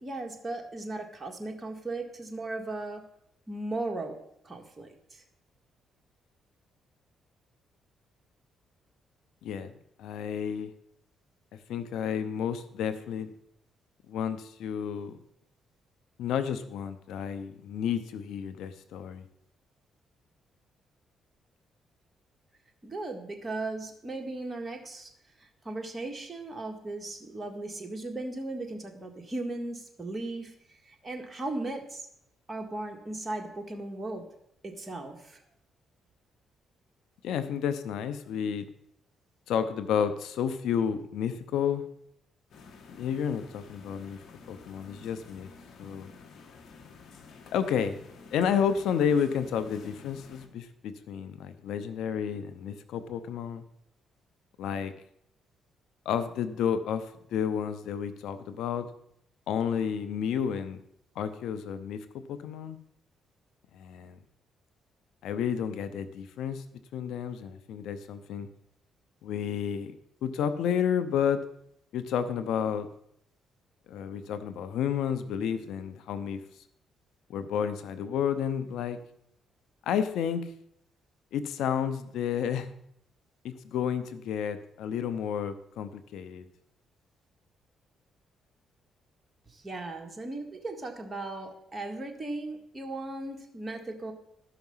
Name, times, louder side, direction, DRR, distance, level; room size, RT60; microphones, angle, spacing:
voice 1, 0.0-3.0 3.5-4.2 4.4-5.2 22.8-25.1 25.4-30.5 30.8-32.1 32.5-34.3 34.6-35.4 89.5-94.1, right 2 dB, 20° right, 2 dB, 2.0 m, -37 dB
voice 2, 10.0-10.7 11.7-13.3 14.1-15.2 16.2-19.2 37.2-38.6 39.5-41.8 42.9-44.2 44.5-45.5 45.8-46.1 47.5-48.0 48.3-53.6 54.6-54.9 56.0-58.9 59.5-60.8 61.2-62.8 63.7-64.2 65.2-66.6 66.9-68.5 69.2-69.9 70.2-71.4 71.9-72.9 73.9-76.4 77.3-79.0 79.9-80.5 81.3-82.7 83.4-86.4, left 8 dB, 80° left, 11 dB, 0.8 m, -31 dB
sound 1, 42.5-50.5, left 4 dB, 60° left, 1.4 m, -51 dB
13.0 x 5.9 x 5.6 m, 0.73 s
cardioid pair, 90°, 0 cm